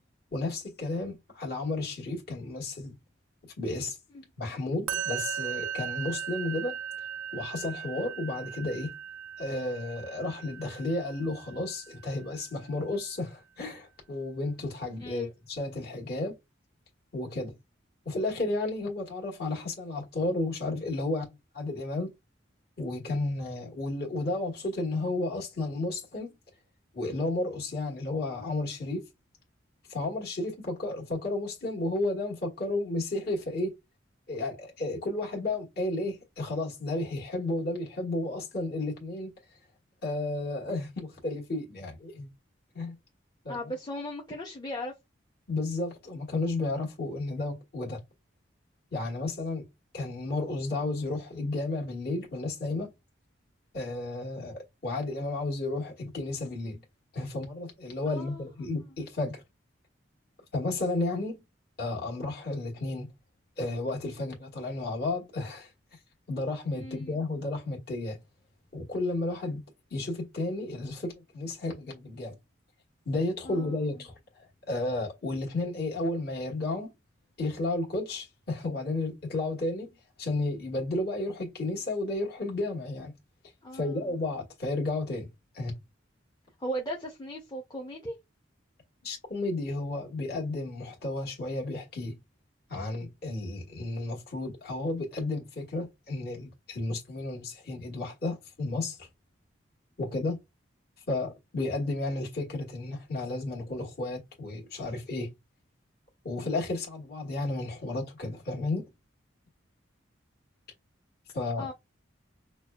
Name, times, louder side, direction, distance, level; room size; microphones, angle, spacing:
voice 1, 0.3-2.9 3.6-4.0 4.4-6.8 7.3-8.9 9.4-16.4 17.1-17.5 18.0-22.1 22.8-26.3 26.9-29.1 29.9-33.7 34.3-39.3 40.0-42.3 42.7-43.0 43.4-43.7 45.5-48.0 48.9-49.6 49.9-52.9 53.7-56.8 57.1-59.4 60.5-61.4 61.8-63.1 63.6-65.7 66.3-68.2 68.7-69.6 69.9-72.3 73.0-76.9 77.4-79.9 80.2-83.1 83.7-85.3 85.5-85.8 89.0-92.2 92.7-99.1 100.0-100.4 101.1-105.3 106.2-108.9 111.3-111.7, left 2 dB, 55° left, 1.5 m, -32 dB
Musical instrument, 4.9-12.2, right 8 dB, 80° right, 0.4 m, -38 dB
voice 2, 15.0-15.3 43.5-44.9 58.1-58.4 66.8-67.2 73.4-73.7 83.6-84.1 86.6-88.2 111.6-111.7, equal, 20° left, 0.6 m, -37 dB
6.0 x 2.2 x 2.3 m
head